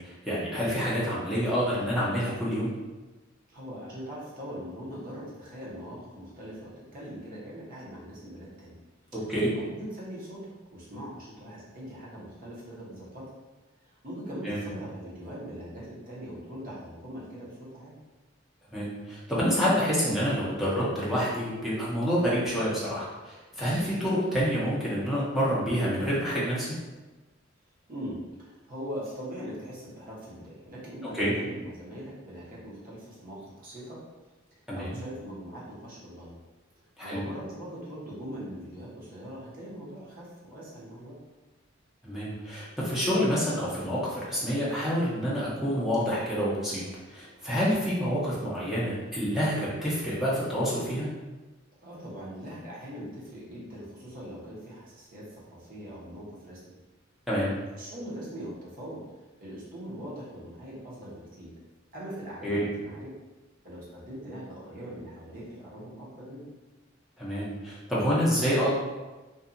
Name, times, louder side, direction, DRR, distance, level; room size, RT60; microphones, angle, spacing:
voice 1, 0.0-2.7 9.3-9.5 14.4-14.6 18.7-26.7 31.1-31.3 34.7-35.0 37.0-37.2 42.0-46.8 47.1-51.1 57.3-57.5 62.4-62.6 67.2-68.8, equal, ahead, -9 dB, 0.6 m, -28 dB
voice 2, 3.5-8.8 9.2-13.3 13.8-18.0 27.9-34.0 34.5-36.3 37.0-41.2 51.8-56.7 57.8-61.5 61.9-63.1 63.6-66.5, equal, 45° right, -7 dB, 0.9 m, -41 dB
2.6 x 2.3 x 2.5 m, 1.2 s
head